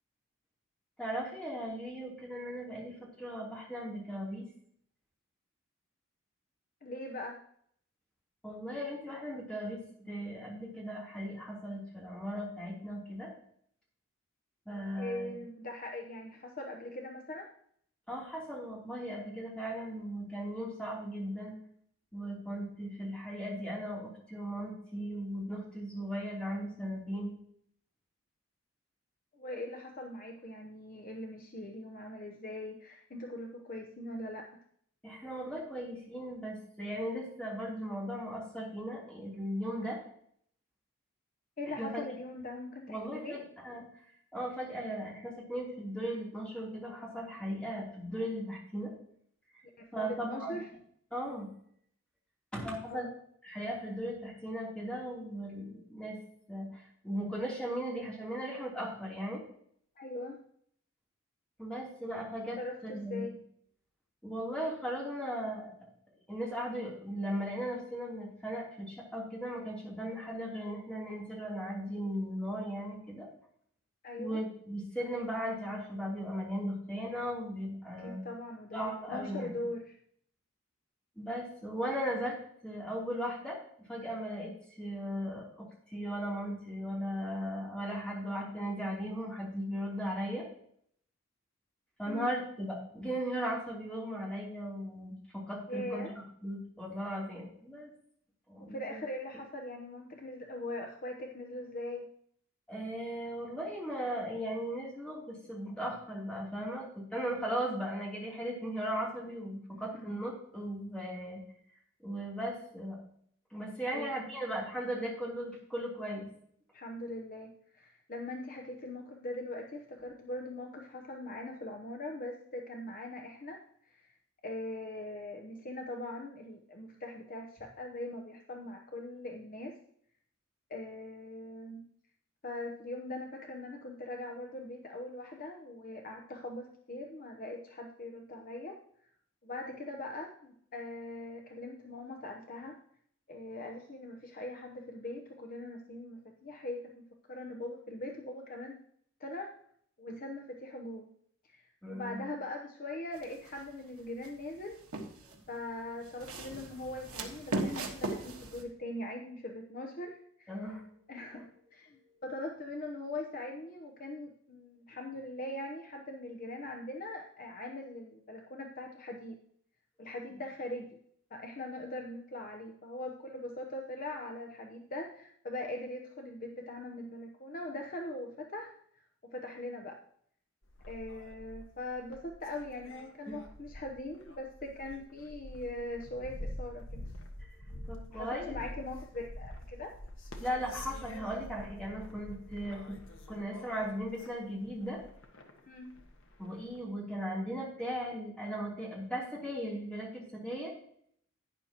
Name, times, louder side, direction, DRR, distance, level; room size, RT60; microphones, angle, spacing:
voice 1, 1.0-4.4 8.4-9.8 10.1-13.3 14.6-15.3 18.1-21.5 22.1-27.3 35.0-40.0 41.8-42.0 42.9-43.9 44.3-48.9 49.9-50.6 51.1-51.5 52.5-53.1 53.4-56.2 56.5-59.4 61.6-63.3 64.2-65.7 66.3-73.3 74.2-78.2 78.7-79.7 81.2-82.4 82.6-83.6 83.9-90.4 92.0-97.9 98.5-99.0 102.7-111.4 112.0-113.0 113.5-116.3 151.8-152.2 155.2-155.3 160.5-160.8 161.3-161.4 183.3-183.4 187.8-188.6 190.4-193.0 193.3-195.0 196.4-200.7, equal, 5° left, -4 dB, 3.0 m, -37 dB
voice 2, 6.8-7.4 15.0-17.5 29.3-34.6 41.6-43.4 49.8-50.7 52.9-53.1 60.0-60.4 62.6-63.4 74.0-74.4 78.0-80.0 92.1-92.3 95.7-96.1 98.6-102.1 107.4-107.5 113.8-114.1 116.7-124.1 124.4-129.7 130.7-131.8 132.4-138.8 139.4-142.8 143.3-148.8 149.2-149.5 150.0-151.1 151.5-154.8 155.5-160.6 161.1-161.4 161.7-169.4 170.0-171.0 171.3-178.7 179.2-180.0 180.9-187.0 188.1-189.9 195.6-195.9, left 1 dB, 40° left, 2 dB, 0.8 m, -41 dB
sound 1, 153.2-153.6 154.2-155.4 156.0-158.6, right 2 dB, 85° right, 1.5 m, -37 dB
sound 2, 180.6-196.8, left 1 dB, 60° left, 1.3 m, -47 dB
11.5 x 9.5 x 2.9 m, 0.65 s
head